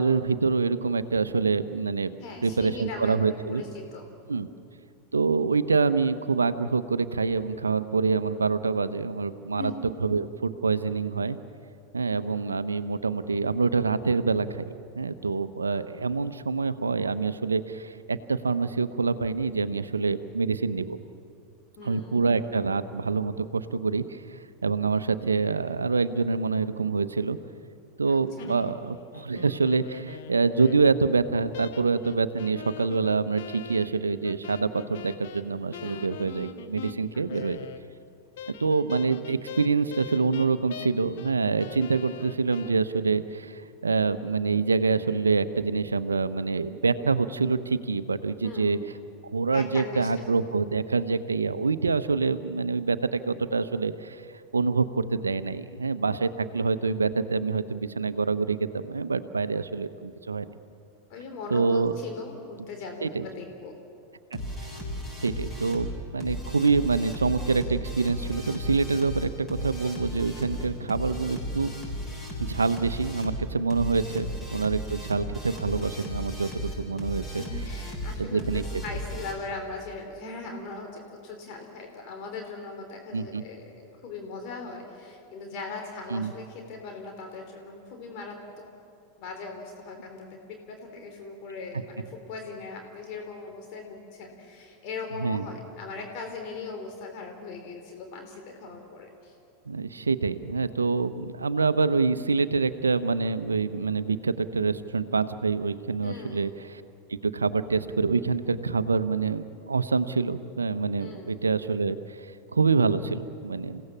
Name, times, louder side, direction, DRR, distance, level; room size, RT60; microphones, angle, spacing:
voice 1, 0.0-3.6 4.3-4.5 5.1-9.7 10.0-11.4 11.9-21.0 21.8-27.4 28.0-37.6 38.5-48.8 49.2-54.2 54.5-60.5 61.5-62.0 63.0-63.3 65.2-71.7 72.4-77.4 78.2-78.6 83.1-83.4 86.1-86.3 95.2-95.4 99.7-106.8 107.1-113.8, right 4 dB, 90° right, 12 dB, 0.8 m, -26 dB
voice 2, 2.2-3.2 3.5-4.1 9.6-9.7 15.7-15.8 21.7-22.3 28.0-28.6 35.8-36.2 37.1-37.2 48.4-48.7 49.5-50.1 61.1-63.8 74.2-74.4 77.3-88.6 89.2-99.3 106.0-106.4 111.0-111.3, left 4 dB, 50° left, 3 dB, 3.3 m, -39 dB
sound 1, 28.4-31.1 31.5-38.0 38.4-41.3 41.6-42.7, left 8 dB, 65° left, 1.1 m, -42 dB
sound 2, 64.3-79.3, left 1 dB, 20° left, 7.8 m, -35 dB
28.0 x 16.5 x 7.3 m, 2.6 s
hypercardioid pair, 90°, 0 cm